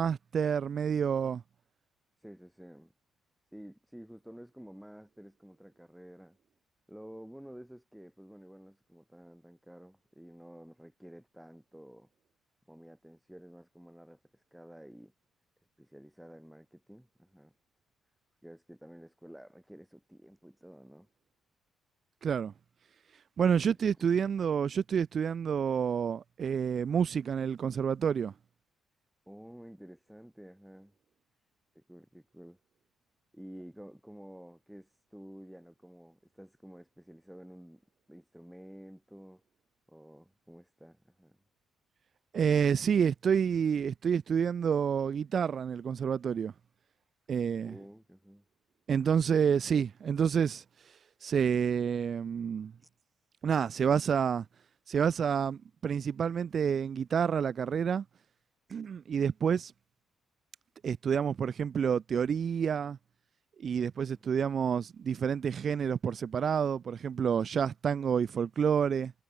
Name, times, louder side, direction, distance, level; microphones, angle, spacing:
voice 1, 0.0-1.4 22.2-22.5 23.4-28.3 42.3-46.5 47.3-47.7 48.9-50.6 51.2-52.7 53.4-54.4 54.9-58.0 58.7-59.7 60.8-63.0 63.6-69.1, right 7 dB, 50° right, 0.5 m, -29 dB
voice 2, 2.2-2.9 3.5-6.4 6.9-12.1 12.7-15.1 15.8-17.5 18.4-21.1 29.3-30.9 31.7-32.6 33.3-37.8 38.1-39.4 39.9-41.4 47.6-48.4 52.8-52.9 58.7-58.8 64.1-64.4, equal, 5° right, 2.8 m, -51 dB
cardioid pair, 90°, 0 cm